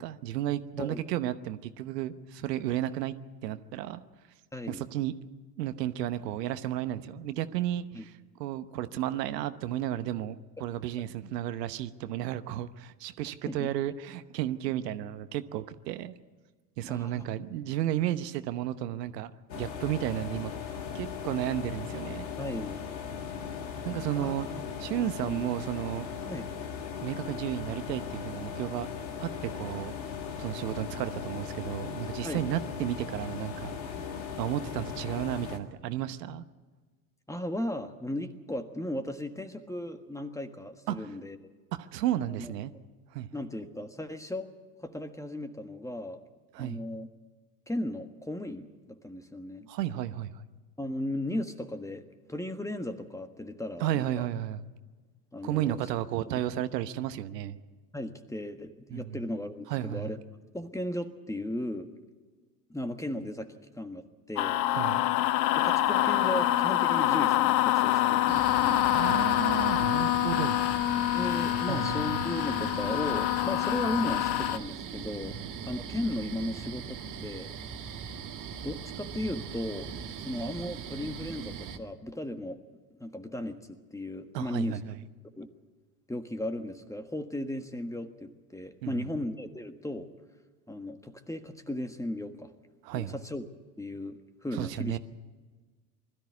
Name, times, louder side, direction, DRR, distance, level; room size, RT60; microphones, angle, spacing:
voice 1, 0.0-3.1 3.4-4.0 4.7-5.1 5.6-16.1 16.8-20.5 20.9-22.3 23.8-24.5 24.8-26.1 27.0-28.9 29.2-29.9 30.4-33.8 34.4-36.4 40.9-41.1 41.8-42.7 43.1-43.3 46.5-46.8 49.7-50.4 53.8-54.7 55.4-57.6 58.9-59.2 59.7-60.1 64.7-65.0 68.9-70.6 71.7-72.0 75.3-75.4 84.3-84.9 88.8-89.1 92.8-93.2 94.5-95.0, right 12 dB, 75° right, 11 dB, 1.1 m, -33 dB
voice 2, 4.5-4.8 7.9-8.1 13.4-13.7 16.9-17.3 22.4-22.8 23.9-24.3 25.0-25.4 26.3-26.5 32.2-32.5 37.3-41.4 42.4-42.5 43.3-44.5 44.8-46.2 46.6-47.1 47.7-49.7 50.8-54.3 55.3-55.8 57.9-60.2 60.5-61.9 62.7-64.0 64.3-64.6 65.5-68.9 71.1-75.4 75.6-77.5 78.6-79.9 80.2-82.6 83.0-84.8 85.4-85.5 86.1-90.1 90.7-92.5 92.9-93.5 93.8-94.2 94.4-95.0, left 1 dB, 5° left, 8 dB, 1.5 m, -36 dB
sound 1, 19.5-35.6, left 7 dB, 90° left, 1.9 m, -38 dB
sound 2, 64.4-74.6, left 15 dB, 75° left, 0.8 m, -26 dB
sound 3, 68.3-81.8, right 7 dB, 35° right, 2.0 m, -40 dB
21.0 x 13.5 x 9.6 m, 1.4 s
hypercardioid pair, 80°, 50 cm